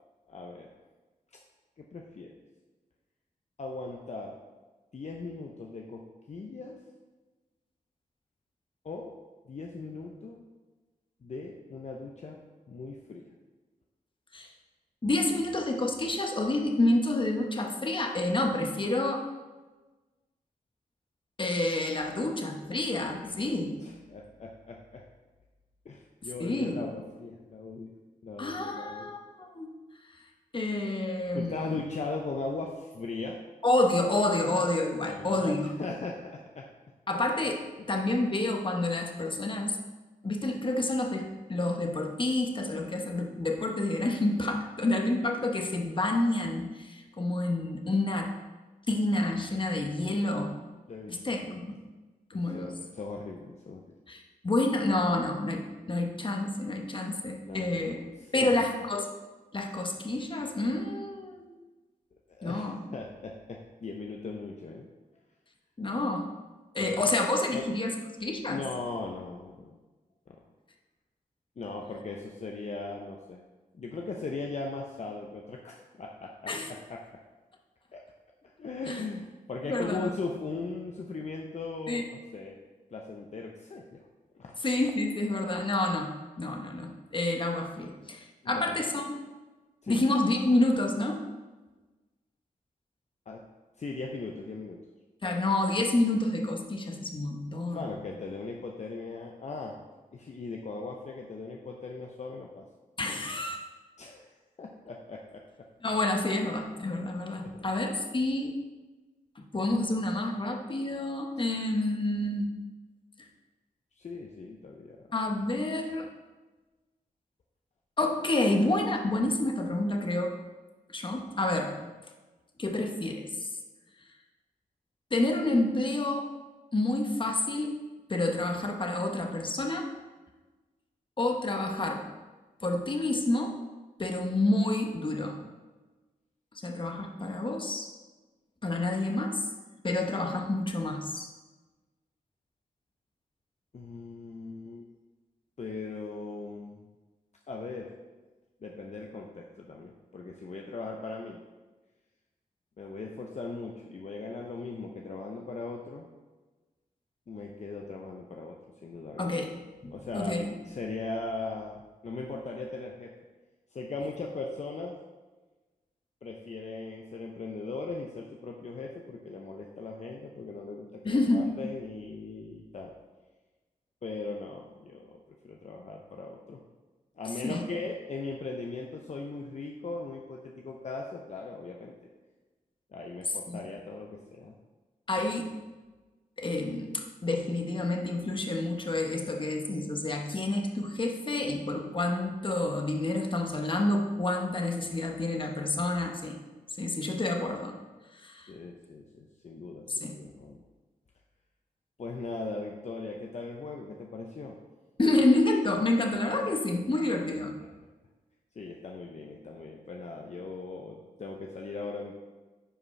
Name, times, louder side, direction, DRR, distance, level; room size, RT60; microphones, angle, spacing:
voice 1, 0.3-0.7 1.8-2.4 3.6-4.3 4.9-6.8 8.8-9.1 9.4-10.4 11.2-12.4 12.7-13.3 14.3-14.5 22.0-22.1 22.6-22.7 23.2-23.4 23.8-25.0 25.8-28.0 28.2-29.1 31.3-33.4 35.1-36.7 50.9-51.6 52.3-53.8 57.3-58.6 62.3-62.7 62.9-64.9 66.8-67.1 67.5-67.7 68.2-69.8 70.3-70.4 71.6-73.4 73.7-77.0 77.9-78.0 78.4-82.0 82.3-82.6 82.9-84.1 84.3-84.6 88.4-88.8 89.8-90.0 93.3-93.4 93.8-94.8 97.7-99.8 100.1-102.7 104.0-104.3 104.6-105.4 106.4-106.6 107.4-107.7 111.4-111.5 114.0-115.0 143.7-144.8 145.6-146.8 147.5-147.9 148.6-151.4 152.8-156.1 157.3-158.6 158.8-159.3 159.9-160.4 160.6-161.8 162.0-163.1 163.7-164.9 166.2-172.9 174.0-175.2 175.4-176.6 177.2-181.9 182.9-184.5 198.5-200.6 202.0-204.6 208.6-212.2, left 3 dB, 50° left, 1 dB, 0.6 m, -39 dB
voice 2, 15.0-19.2 21.4-23.7 26.4-26.8 28.4-29.7 30.5-31.8 33.6-35.7 37.1-39.8 40.2-48.3 48.9-50.6 51.1-51.8 52.3-52.8 54.1-58.0 58.3-59.1 59.5-61.5 62.4-62.8 65.8-66.3 66.7-67.9 68.2-68.6 76.5-76.7 78.9-79.0 79.7-80.1 81.9-82.0 84.6-89.1 89.9-91.2 95.2-97.9 103.0-103.6 105.8-108.5 109.4-112.6 115.1-116.1 118.0-120.3 120.9-121.8 122.6-123.5 125.1-126.3 126.7-127.7 128.1-129.9 131.2-132.0 132.6-133.5 134.0-135.4 136.6-137.9 138.6-139.5 139.8-141.3 159.2-159.5 159.8-160.5 171.0-171.5 177.4-177.6 183.5-183.6 185.1-185.5 186.4-196.4 196.8-197.8 198.1-198.5 199.9-200.2 205.0-207.5, left 2 dB, 35° left, 2 dB, 1.0 m, -29 dB
9.9 x 5.0 x 3.2 m, 1.2 s
wide cardioid pair, 85°, 15 cm